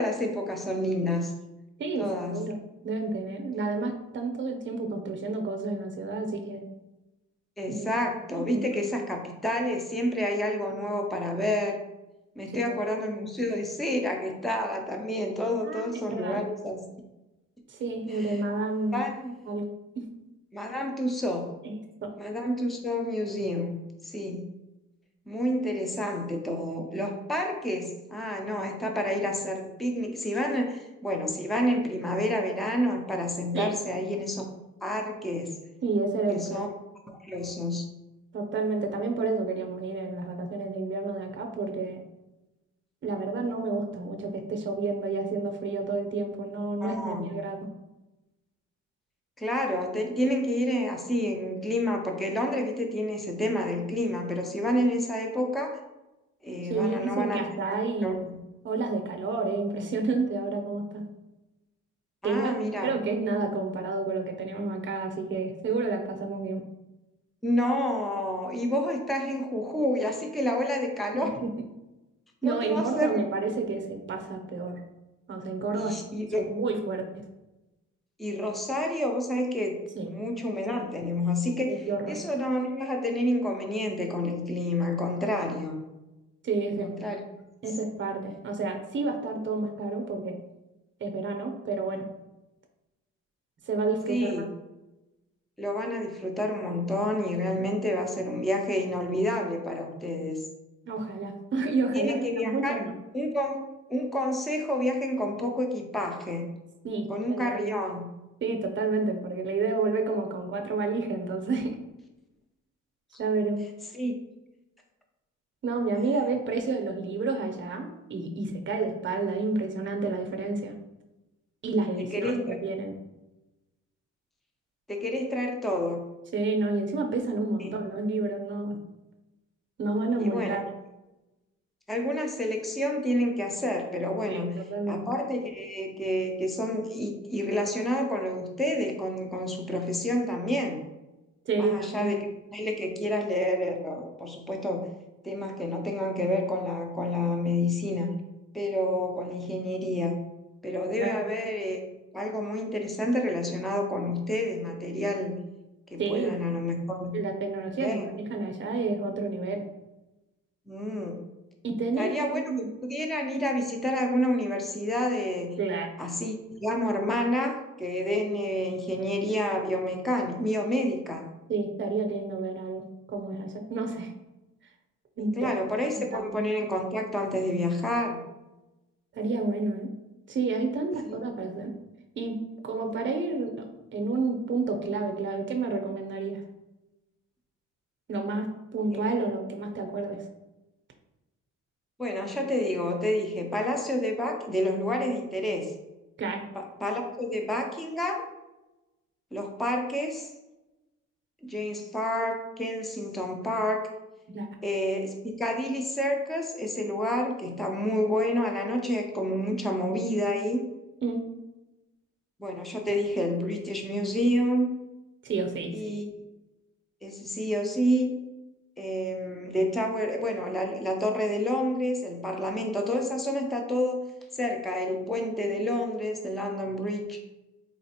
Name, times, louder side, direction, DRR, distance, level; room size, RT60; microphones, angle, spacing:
voice 1, 0.0-1.3 2.0-2.4 7.6-11.8 12.4-16.9 18.1-18.4 18.9-19.3 20.5-21.5 22.2-23.8 24.0-24.4 25.3-34.5 34.8-35.5 36.3-36.7 37.1-37.9 46.8-47.3 49.4-55.8 56.4-57.4 58.0-58.4 62.2-62.9 67.4-71.3 72.4-73.2 75.7-76.5 78.2-79.8 80.1-81.8 82.1-85.8 86.7-87.2 94.1-94.4 95.6-100.4 101.9-102.8 103.1-103.6 103.9-106.5 107.1-108.0 113.9-114.1 122.1-122.6 124.9-126.0 127.6-127.7 130.2-130.6 131.9-134.6 134.9-140.8 141.6-142.2 142.5-144.9 145.2-148.1 148.5-150.2 150.6-151.8 152.1-155.3 155.9-157.2 157.7-158.1 160.7-161.2 162.0-162.6 162.8-165.6 166.0-166.3 166.6-171.2 175.2-178.2 181.0-181.2 188.9-189.1 192.0-195.7 196.5-198.2 199.3-200.3 201.4-203.9 204.6-210.6 212.4-214.7 215.7-216.1 217.0-218.2 218.8-224.0 224.3-227.2, left 1 dB, ahead, 2 dB, 0.5 m, -29 dB
voice 2, 1.8-2.6 2.8-6.6 7.8-7.9 8.3-8.8 12.5-12.8 15.6-16.4 17.7-19.0 19.5-19.6 20.0-20.1 21.6-22.1 33.5-33.8 35.8-36.7 38.3-42.0 43.0-47.6 56.7-58.2 58.6-61.0 62.2-66.6 71.1-71.5 72.4-74.8 75.3-75.9 76.4-77.0 79.9-80.1 81.7-82.2 86.4-86.9 87.6-90.4 91.0-92.1 93.7-94.5 100.9-102.9 106.8-107.8 108.4-111.8 113.2-113.6 115.6-120.7 121.6-122.9 126.3-128.8 129.8-130.6 134.3-135.1 141.5-142.2 151.0-151.2 156.0-156.4 157.1-159.7 161.6-162.7 165.6-165.9 171.5-174.1 175.2-176.3 179.1-179.9 180.3-181.7 182.2-183.5 183.9-186.4 188.1-190.2 196.2-196.4 204.3-204.5 211.0-211.2 215.2-216.0, right 3 dB, 40° right, 3 dB, 0.7 m, -30 dB
4.0 x 2.4 x 2.8 m, 0.99 s
cardioid pair, 90°, 30 cm